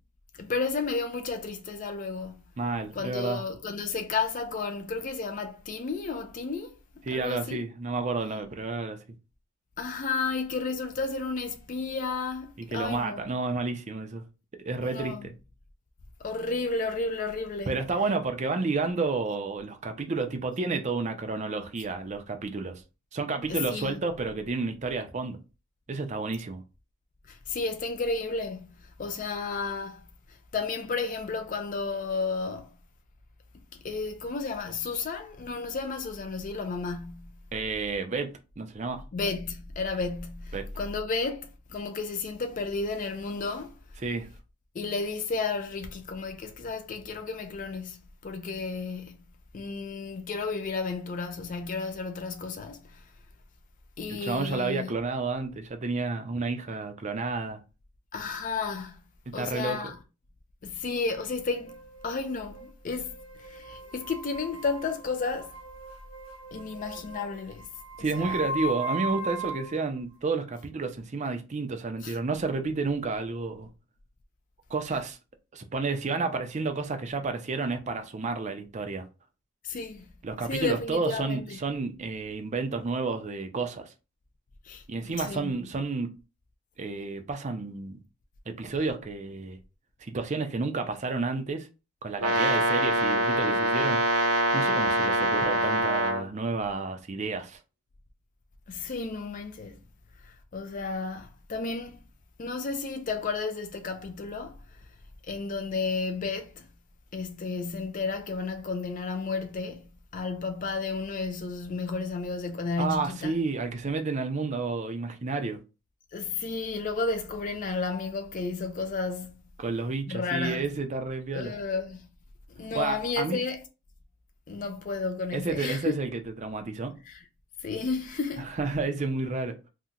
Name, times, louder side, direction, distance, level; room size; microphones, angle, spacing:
voice 1, 0.4-2.3 3.0-6.7 7.1-7.6 9.8-13.2 14.8-15.3 16.2-17.8 23.5-24.0 27.3-28.7 29.0-30.0 30.5-32.7 33.8-37.3 39.1-43.7 44.7-49.2 49.5-53.0 54.0-54.9 58.1-59.0 59.3-60.0 60.6-61.8 62.0-63.1 63.4-65.5 66.5-67.7 68.2-68.4 72.0-72.2 79.6-80.0 80.5-81.6 84.7-84.8 85.2-85.5 98.7-99.8 100.2-102.0 102.4-104.6 105.3-106.7 107.1-113.4 116.1-119.3 120.1-120.7 121.3-122.1 122.6-123.6 124.5-126.0 127.1-127.2 127.6-128.5, left 4 dB, 35° left, 0.3 m, -32 dB
voice 2, 2.6-3.4 7.1-9.0 12.6-14.2 14.7-15.3 17.7-22.8 23.1-25.4 25.9-26.6 37.5-39.0 40.5-40.7 44.0-44.3 54.1-57.6 59.3-59.8 68.0-73.7 74.7-75.2 75.5-79.1 80.2-83.9 84.9-86.1 86.8-88.0 88.5-89.6 90.0-91.7 92.0-94.0 94.5-97.6 112.8-115.6 119.6-121.6 122.7-123.4 125.3-126.9 128.4-129.6, right 3 dB, 30° right, 0.4 m, -31 dB
sound 1, 61.7-69.8, right 2 dB, 60° left, 0.8 m, -38 dB
Brass instrument, 92.2-96.3, right 1 dB, 90° right, 0.7 m, -24 dB
2.8 x 2.1 x 3.7 m
head